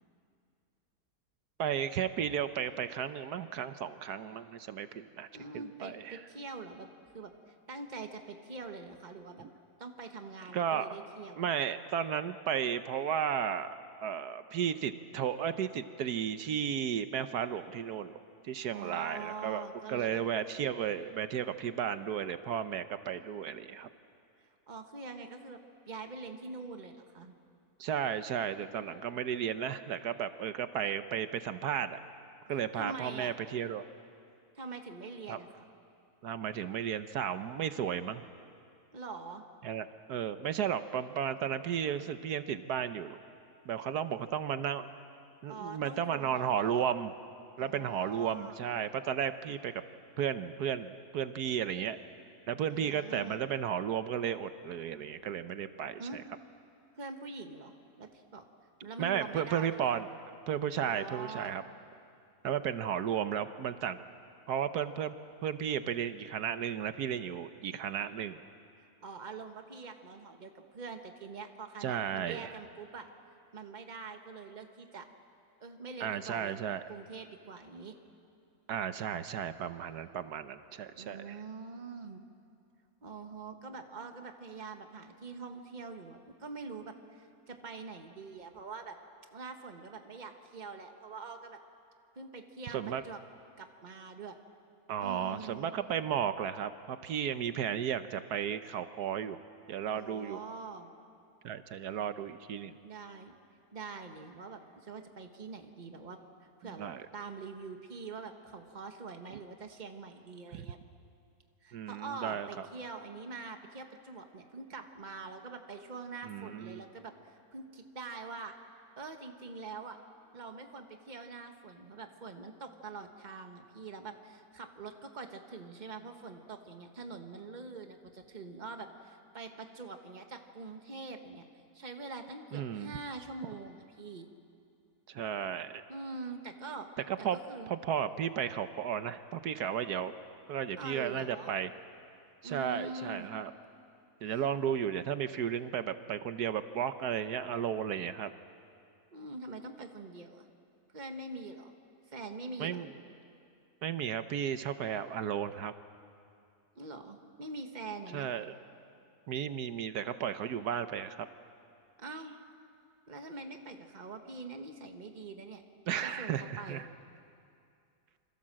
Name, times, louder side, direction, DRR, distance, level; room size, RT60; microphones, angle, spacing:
voice 1, 1.6-5.3 5.5-6.2 9.4-9.5 10.5-10.9 11.4-18.1 18.4-19.6 19.9-23.9 27.8-32.0 32.5-33.9 35.3-35.4 36.2-38.2 39.6-43.2 43.6-44.9 45.4-47.1 47.6-49.7 50.2-52.0 52.5-56.2 59.0-60.1 60.5-61.6 62.4-64.0 64.5-65.1 65.4-68.4 71.8-72.5 76.0-76.8 78.7-81.4 92.7-93.0 94.9-99.4 99.7-100.5 101.4-102.8 106.6-107.1 110.5-110.6 111.7-112.7 116.3-116.8 132.5-132.9 135.1-135.8 137.1-137.4 137.7-140.1 140.5-141.7 142.4-143.5 144.2-148.3 152.6-152.9 153.8-155.7 158.1-158.5 159.3-161.3 165.9-166.9, right 9 dB, 85° right, 11 dB, 1.4 m, -34 dB
voice 2, 5.3-6.9 7.1-9.5 9.8-11.4 18.7-20.2 24.4-25.6 25.8-27.3 32.7-33.3 34.5-35.6 38.9-39.4 45.5-46.8 47.6-48.6 52.7-53.4 56.0-56.2 56.9-58.4 58.8-59.9 60.8-61.6 69.0-73.1 73.5-75.1 75.6-76.6 76.9-78.0 80.9-82.3 83.0-89.0 89.3-91.6 92.1-93.2 93.6-94.4 95.0-95.7 99.9-100.9 102.8-103.3 103.7-106.2 106.6-110.8 111.6-118.6 119.0-120.0 120.3-131.5 131.7-134.3 135.9-136.9 137.2-137.7 140.8-141.5 142.4-143.3 144.3-144.4 149.1-150.5 150.9-151.7 152.1-152.8 156.7-158.3 162.0-162.4 163.1-165.6 166.0-166.8, right 4 dB, 30° right, 5 dB, 1.5 m, -44 dB
28.0 x 25.0 x 7.6 m, 2.5 s
omnidirectional pair, 1.7 m